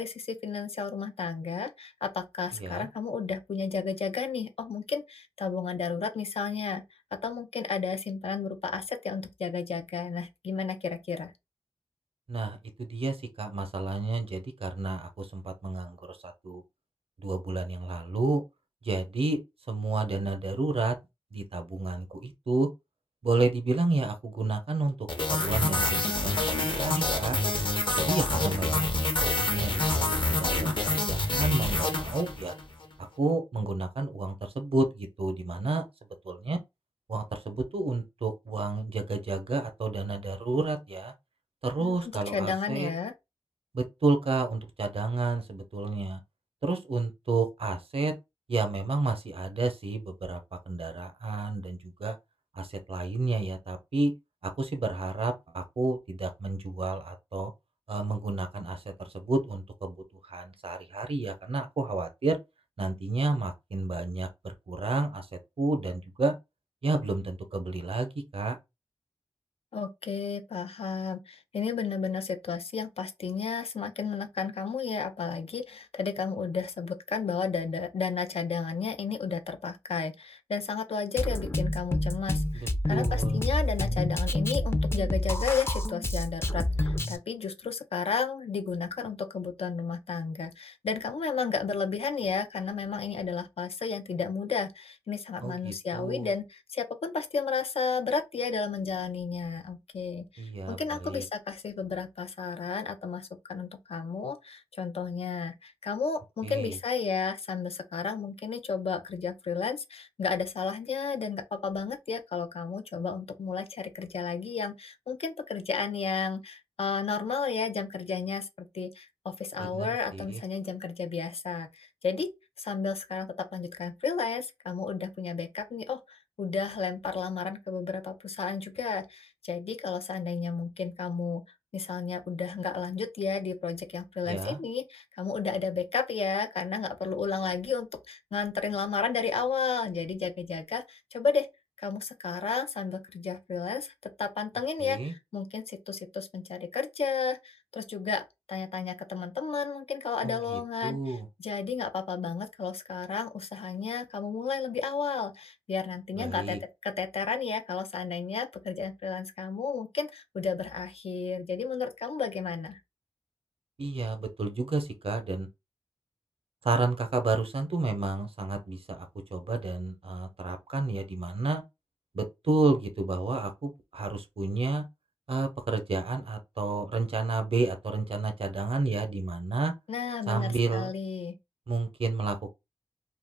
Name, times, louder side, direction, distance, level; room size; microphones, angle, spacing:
voice 1, 0.0-6.8 7.1-11.3 41.8-43.1 69.7-122.3 122.6-131.4 131.7-141.5 141.8-156.6 156.8-162.8 179.9-181.3, left 5 dB, 90° left, 0.4 m, -33 dB
voice 2, 12.3-16.6 17.2-18.4 18.8-19.4 19.7-20.9 21.3-22.7 23.2-24.9 25.3-27.4 27.9-32.5 33.2-35.8 36.2-36.6 37.1-41.1 41.6-42.9 43.7-46.2 46.6-48.1 48.5-50.4 50.7-52.2 52.6-54.1 54.6-57.5 57.9-60.0 60.3-62.4 62.8-65.3 65.6-66.3 66.8-68.6 82.9-83.4 95.4-96.3 100.4-101.2 106.4-106.8 119.6-120.4 134.3-134.6 144.8-145.1 150.2-151.3 156.2-156.6 163.8-165.5 166.6-171.6 172.1-174.8 175.3-179.7 180.3-180.9 181.7-182.5, right 3 dB, 75° right, 0.6 m, -30 dB
sound 1, 25.1-32.6, left 2 dB, 60° left, 0.8 m, -27 dB
Drum kit, 81.2-87.2, left 1 dB, 25° left, 0.4 m, -28 dB
2.3 x 2.1 x 3.3 m
cardioid pair, 45°, 10 cm